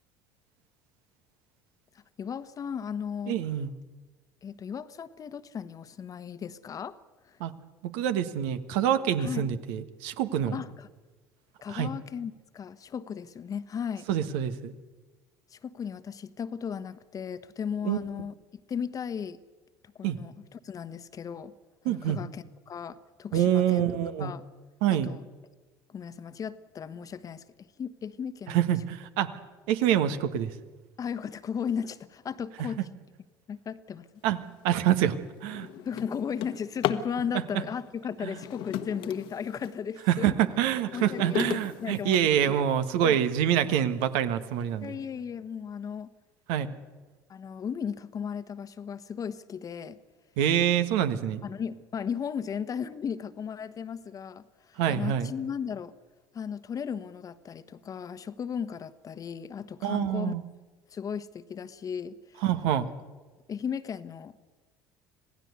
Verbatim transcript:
岩尾さん、あえの、え、えええっと、岩尾さんってどちらにお住まいですか？あ、僕がですね、香川県にはい。住んでて、四国の、あ、か香はい、川県ですか。四国ですよね。はい。そうです、そうです。四国に私行ったことがなくて、とてもあえの、行ってみたいところのええ一つなんですけど、あの、うんうん。香川県とか、徳島県とおー、か、はい。あと、ごめんなさい、間違ったら申し訳ないですけど、愛媛愛媛県も四国。あ、愛媛も四国です。あ、よかった、小声になっちゃった。あと、高知県。なんか合ってます？あ、合ってますよ。小声になっちゃって、ちょっと不安だったので、あ、よかったです。四国全部言えた。よかったです。申し訳ないと思います。いえいえ、もうすごはい。い地味な県ばかりのつもりなんいやで。いえいえ、もうあの、はい。あの海に囲まれた場所がすごい好きで、ええ、そうなんですね。あのに、まあ、日本全体が海に囲まれてますが、はい、あのあっはい。ちのなんだろう、あの取れるものだったりとか、食文化だったり、あとあ観光もあ、すごい素敵だし、はあは愛媛県の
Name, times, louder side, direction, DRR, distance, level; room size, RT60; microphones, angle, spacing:
voice 1, 2.2-3.4 4.4-7.0 7.2-7.4 9.2-9.5 10.5-10.9 11.6-14.1 15.5-19.4 20.0-21.5 21.8-23.8 24.2-24.4 24.9-25.2 25.9-28.6 31.0-32.8 33.5-34.1 35.8-40.3 40.9-41.5 41.8-42.6 43.0-43.2 44.8-46.1 47.3-50.0 51.4-55.9 56.3-60.3 60.9-62.4 63.5-64.3, left 7 dB, 35° left, 13 dB, 1.2 m, -36 dB
voice 2, 3.3-3.7 7.4-7.5 7.8-10.6 11.7-11.9 14.1-14.7 17.8-18.0 20.0-20.2 21.8-22.2 23.3-24.3 24.8-25.1 28.5-29.3 29.7-30.5 34.2-34.4 34.6-35.7 37.3-37.6 38.2-38.3 40.1-44.9 46.5-46.7 50.4-51.4 54.8-55.3 59.8-60.4 62.4-62.9, right 10 dB, 65° right, 11 dB, 1.5 m, -26 dB
Drawer open or close, 34.5-34.7 35.2-37.1 38.2-39.8 40.3-42.8 43.4-43.5 44.0-44.1 44.5-44.9, left 11 dB, 60° left, 1.3 m, -35 dB
26.5 x 17.0 x 8.2 m, 1.3 s
hypercardioid pair, 65°, 10 cm